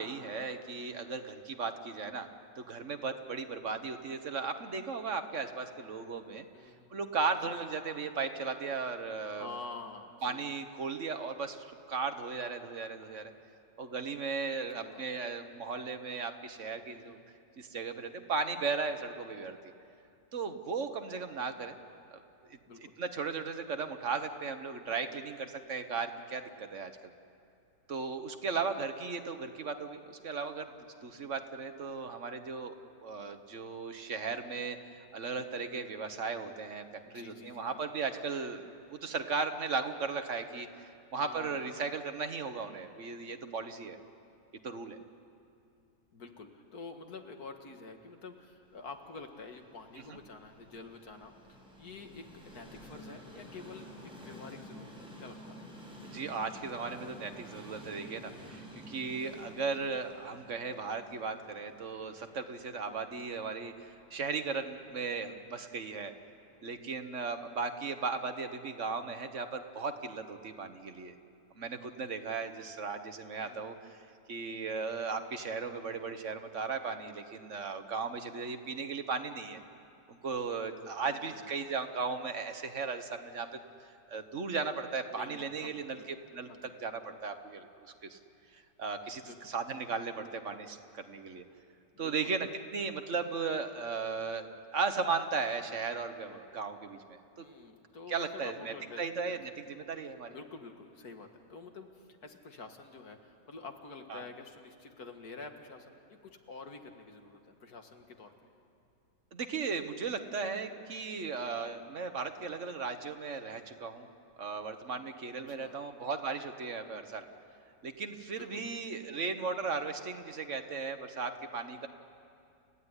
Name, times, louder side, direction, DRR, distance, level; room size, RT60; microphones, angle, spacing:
voice 1, 0.0-2.3 2.6-6.4 6.9-9.5 10.2-13.3 13.8-17.2 17.6-19.6 20.3-21.8 22.1-22.2 22.5-26.9 27.9-30.7 31.0-32.7 33.0-34.8 35.1-36.8 37.1-44.0 44.6-45.0 50.1-50.2 56.0-66.1 66.6-71.1 71.6-74.0 74.3-79.6 80.1-83.6 84.1-86.0 86.3-86.5 86.8-88.2 88.5-91.4 92.0-92.5 92.7-94.5 94.7-97.4 98.1-100.3 104.1-104.2 109.3-114.1 114.4-117.2 117.8-121.9, right 4 dB, 45° right, 8 dB, 1.5 m, -36 dB
voice 2, 6.5-6.9 7.4-7.5 9.2-10.5 14.8-15.0 16.8-17.2 21.4-21.8 22.7-22.9 37.1-37.9 41.2-41.6 46.1-55.6 59.3-59.4 72.0-72.3 73.4-73.7 81.0-81.5 85.1-86.1 86.5-86.8 89.2-89.5 91.9-92.6 97.4-99.4 100.3-108.3 115.3-115.8 118.3-118.7, left 4 dB, 55° left, 5 dB, 2.2 m, -49 dB
Train, 48.6-66.7, equal, 5° right, 5.3 m, -52 dB
30.0 x 15.5 x 9.8 m, 2.5 s
omnidirectional pair, 2.0 m